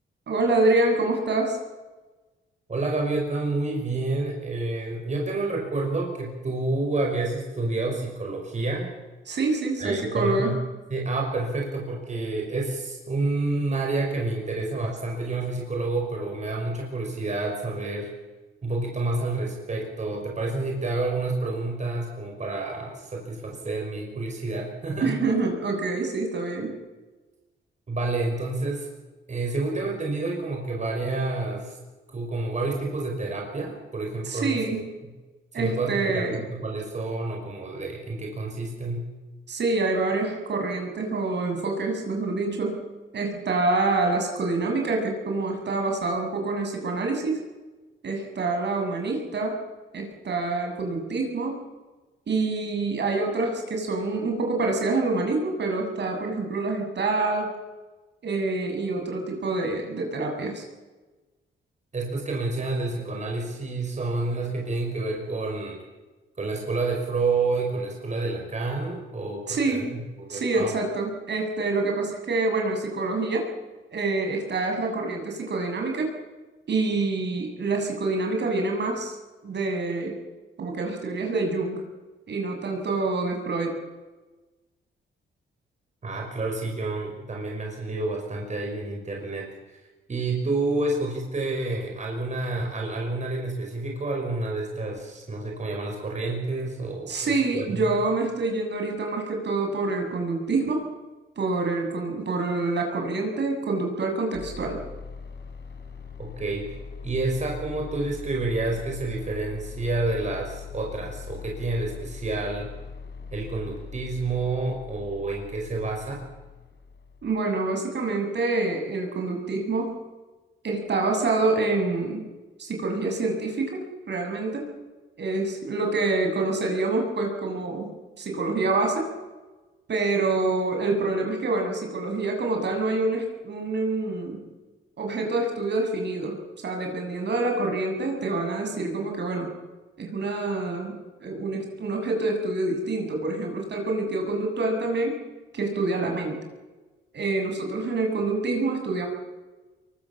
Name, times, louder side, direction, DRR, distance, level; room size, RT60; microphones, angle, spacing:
voice 1, 0.3-1.6 9.3-10.5 25.0-26.8 34.3-34.9 35.5-36.4 39.5-42.8 43.1-47.4 48.0-49.6 49.9-51.6 52.3-57.5 58.2-60.7 69.5-69.8 70.3-73.5 73.9-76.1 76.7-79.2 79.4-80.2 80.6-81.8 82.3-83.8 97.1-100.8 101.4-104.8 117.2-119.9 120.6-122.2 122.6-124.7 125.2-129.1 129.9-134.4 135.0-136.4 136.6-139.5 140.0-145.2 145.5-146.4 147.1-149.1, right 3 dB, 55° right, 2 dB, 7.2 m, -26 dB
voice 2, 2.7-8.9 9.8-10.5 10.9-18.1 18.6-25.1 27.9-28.9 29.3-31.8 32.1-34.8 35.5-39.1 61.9-65.8 66.4-70.8 86.0-89.8 90.1-97.9 106.2-106.7 107.0-112.7 113.3-116.2, right 2 dB, 35° right, 0 dB, 5.8 m, -29 dB
sound 1, 104.3-117.4, left 5 dB, 55° left, 4.7 m, -41 dB
24.5 x 23.5 x 7.4 m, 1.2 s
cardioid pair, 100°, 21 cm